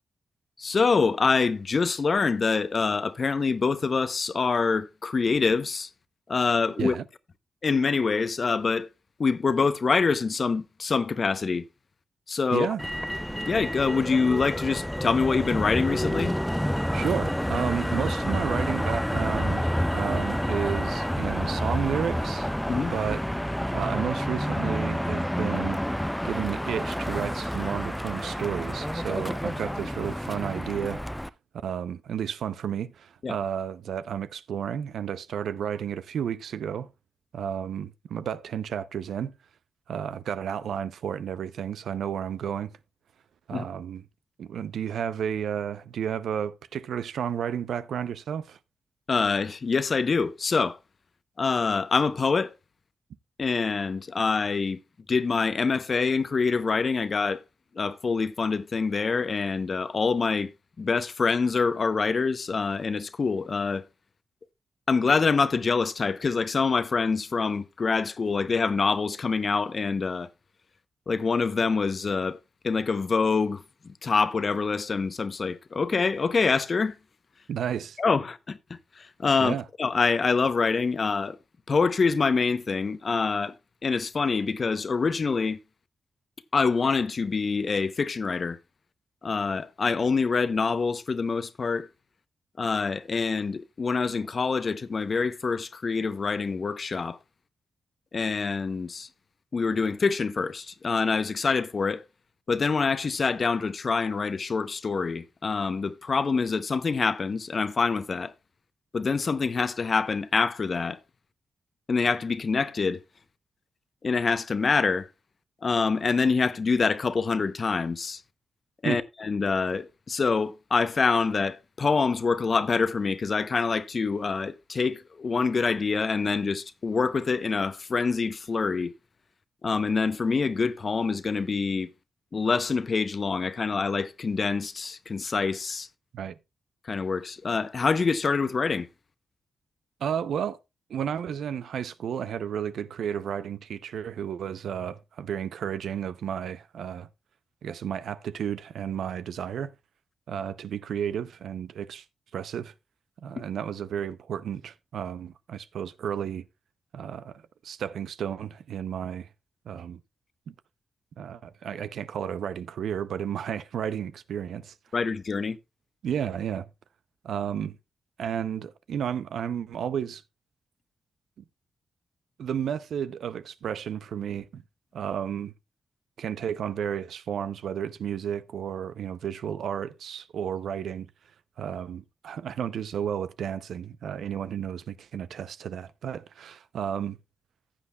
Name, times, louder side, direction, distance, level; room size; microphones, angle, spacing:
voice 1, 0.6-5.9 6.3-6.9 7.6-8.9 9.2-11.7 12.3-12.7 13.5-16.3 22.7-22.9 33.2-33.3 43.5-43.6 49.1-50.8 51.4-52.5 53.4-54.8 55.1-57.4 57.7-60.5 60.8-63.8 64.9-70.3 71.1-72.4 72.6-73.6 74.0-77.0 78.0-81.4 81.7-83.6 83.8-85.6 86.5-88.6 89.2-91.9 92.6-97.2 98.1-99.1 99.5-102.0 102.5-108.3 108.9-111.0 111.9-113.0 114.0-115.1 115.6-118.2 118.8-128.9 129.6-131.9 132.3-135.9 136.8-138.9 164.9-165.6, left 4 dB, 50° left, 0.7 m, -25 dB
voice 2, 12.5-12.8 16.9-22.5 22.9-23.2 23.7-25.8 26.2-31.0 31.6-36.9 37.3-39.3 39.9-42.7 43.5-44.0 44.4-48.6 77.5-78.0 79.4-79.6 118.8-119.0 136.1-136.4 140.0-140.6 140.9-147.1 147.6-149.7 150.3-152.0 152.3-152.7 153.2-156.4 156.9-159.3 159.7-160.0 160.5-160.6 161.2-164.7 166.0-166.7 167.2-167.8 168.2-170.2 172.4-174.6 174.9-175.5 176.2-181.1 181.6-187.2, right 8 dB, 90° right, 0.5 m, -32 dB
Motor vehicle (road), 12.8-31.3, equal, 5° left, 0.4 m, -29 dB
15.0 x 8.3 x 2.2 m
cardioid pair, 75°, 0 cm